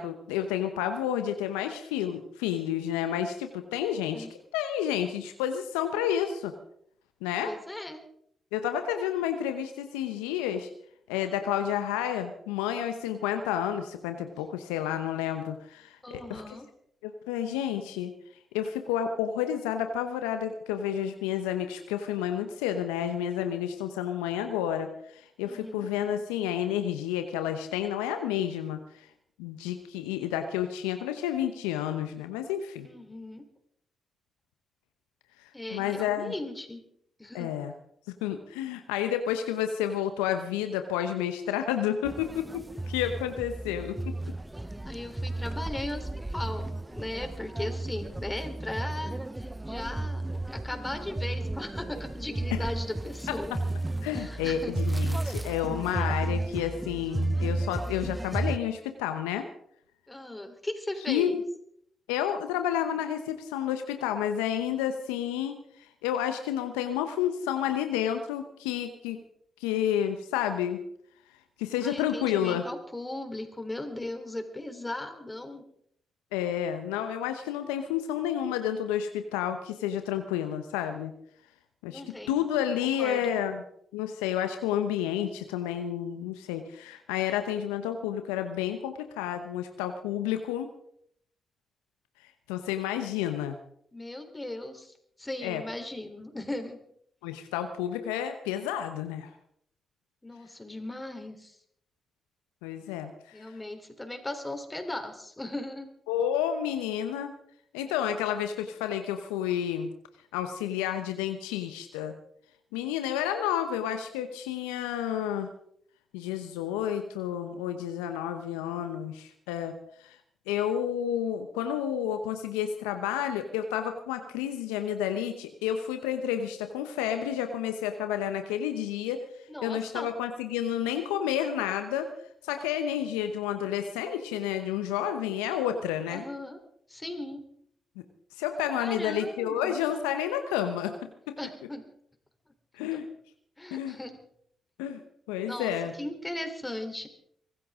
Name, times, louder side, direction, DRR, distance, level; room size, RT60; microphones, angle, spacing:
voice 1, 0.0-6.5 7.2-7.5 8.5-10.7 11.1-16.6 17.0-18.1 18.5-29.1 29.4-32.9 35.7-36.3 37.3-37.7 38.2-44.0 52.5-52.6 53.3-53.4 54.0-59.4 61.1-61.4 62.1-69.2 69.6-70.8 71.6-72.7 76.3-81.1 81.8-83.6 83.9-90.7 92.5-93.6 95.4-95.6 97.2-99.3 102.6-103.4 106.1-107.3 107.7-109.9 110.3-112.1 112.7-115.5 116.1-120.2 120.5-129.2 129.6-132.1 132.4-136.2 138.4-141.4 142.7-143.1 143.7-144.0 144.8-145.0 145.3-145.9, left 10 dB, 85° left, 8 dB, 0.9 m, -30 dB
voice 2, 7.4-8.0 16.0-16.7 25.4-25.9 32.8-33.4 35.5-36.8 37.2-37.5 44.6-53.6 54.1-54.7 60.1-61.4 71.8-75.6 81.9-82.4 83.0-83.4 93.9-96.8 100.2-101.6 103.3-105.9 129.5-130.1 136.1-136.6 136.9-137.4 138.8-139.8 141.4-141.9 143.6-144.2 145.4-145.7 146.0-147.1, left 1 dB, 15° left, 6 dB, 3.7 m, -38 dB
sound 1, 42.0-58.6, right 2 dB, 15° right, 0.9 m, -33 dB
24.0 x 15.0 x 3.7 m, 0.69 s
hypercardioid pair, 40°, 0 cm